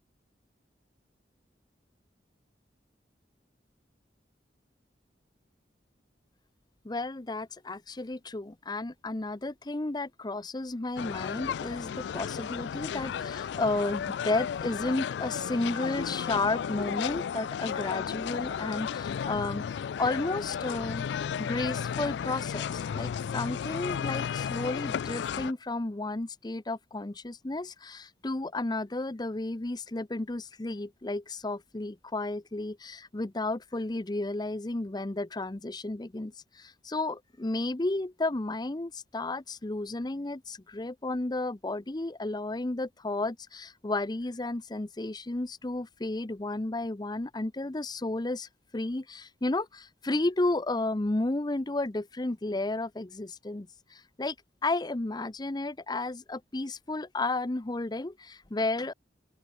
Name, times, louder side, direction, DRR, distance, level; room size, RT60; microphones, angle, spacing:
voice 1, 6.8-19.6 20.0-21.1 21.4-54.3 54.6-58.9, left 2 dB, 25° left, 0.7 m, -32 dB
sound 1, 11.0-25.5, left 7 dB, 70° left, 0.3 m, -34 dB
open air
head